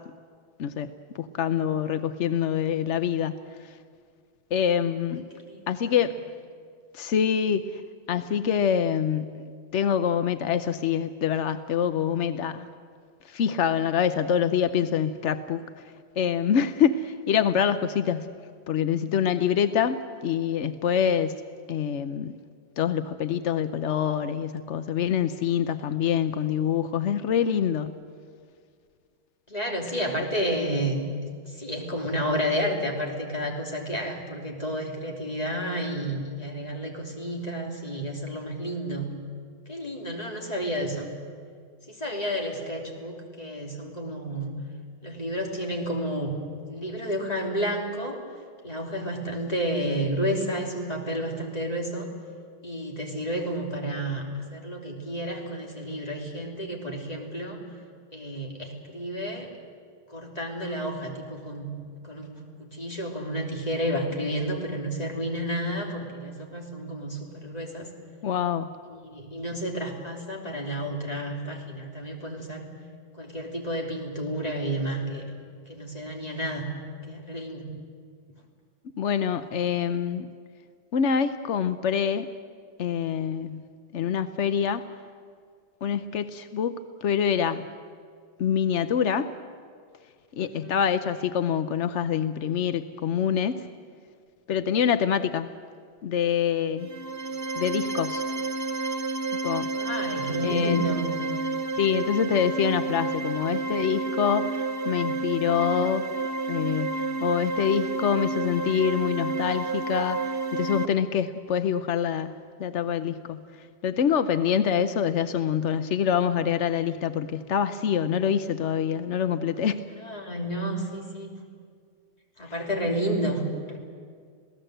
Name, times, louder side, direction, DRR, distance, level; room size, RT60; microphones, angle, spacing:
voice 1, 0.6-0.9 1.2-3.4 4.5-5.2 5.7-6.2 6.9-7.7 8.1-9.4 9.7-12.7 13.3-15.6 16.2-18.3 18.7-20.0 20.2-21.3 21.7-22.3 22.8-28.0 68.2-68.7 79.0-80.3 80.9-82.3 82.8-83.6 83.9-84.8 85.8-87.7 88.4-89.3 90.4-93.6 94.5-95.5 96.0-96.9 97.6-98.2 99.4-99.7 100.4-100.8 101.8-106.0 106.5-110.2 110.5-112.3 112.6-113.4 113.8-119.8, left 8 dB, 90° left, 11 dB, 1.1 m, -25 dB
voice 2, 5.1-5.9 29.5-31.1 31.5-39.2 39.7-41.1 41.9-44.6 45.0-46.4 46.7-48.2 48.6-52.1 52.6-57.6 58.1-59.5 60.1-67.9 68.9-72.7 73.2-75.3 75.7-76.7 77.0-77.7 90.4-90.7 99.7-101.2 119.9-121.4 122.4-123.8, equal, 35° left, 0 dB, 3.2 m, -31 dB
sound 1, 96.8-110.9, right 3 dB, 60° right, 1.2 m, -30 dB
27.0 x 17.5 x 7.9 m, 2.1 s
omnidirectional pair, 1.2 m